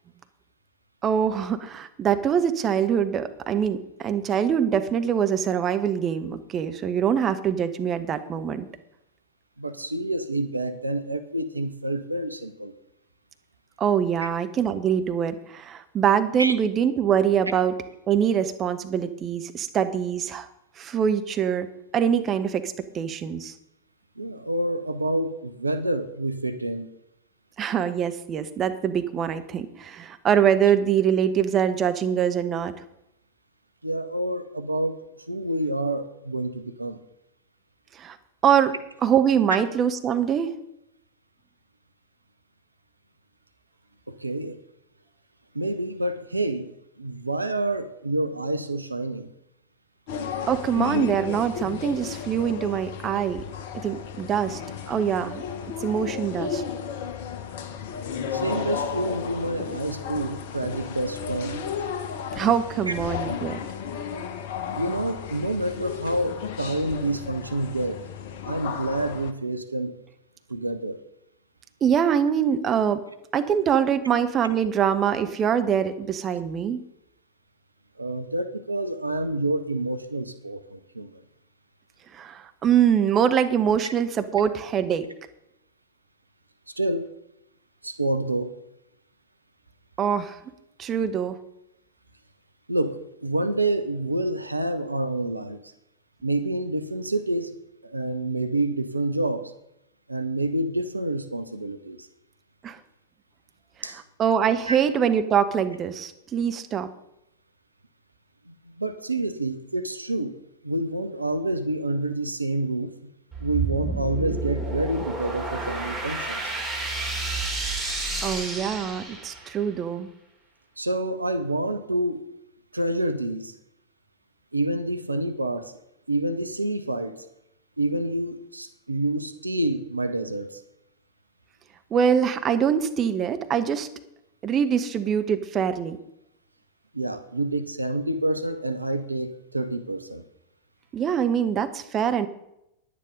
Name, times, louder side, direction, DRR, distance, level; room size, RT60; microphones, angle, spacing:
voice 1, 1.0-8.7 13.8-17.7 18.1-20.5 20.8-21.7 21.9-23.5 27.6-32.7 37.9-38.2 38.4-38.7 39.0-40.5 50.5-53.4 53.8-54.6 54.9-55.4 55.8-56.6 62.3-63.6 71.8-73.0 73.3-76.8 82.1-85.1 90.0-90.4 90.8-91.4 102.6-102.8 104.2-106.9 118.2-120.1 131.9-133.9 134.4-136.0 140.9-142.3, right 8 dB, 25° right, 9 dB, 1.0 m, -24 dB
voice 2, 9.6-12.7 16.4-16.5 24.2-26.9 33.8-35.0 35.3-37.0 44.1-44.6 45.5-46.7 47.0-49.3 58.3-61.6 62.9-63.0 64.7-68.0 68.4-69.9 70.5-71.0 78.0-81.2 86.8-87.1 87.8-88.5 92.7-95.6 96.2-97.6 97.8-99.5 100.1-102.1 103.8-104.0 104.7-104.8 108.5-110.3 110.6-112.9 113.4-116.5 120.8-122.2 122.7-123.5 124.5-125.8 126.1-127.3 127.8-130.6 136.9-140.2, right 1 dB, 85° right, 10 dB, 0.7 m, -28 dB
sound 1, 50.1-69.3, left 7 dB, 50° left, 0.9 m, -33 dB
sound 2, 113.3-119.6, right 3 dB, 10° right, 3.5 m, -30 dB
10.0 x 9.7 x 5.2 m, 0.83 s
figure-of-eight pair, 90°, 0 cm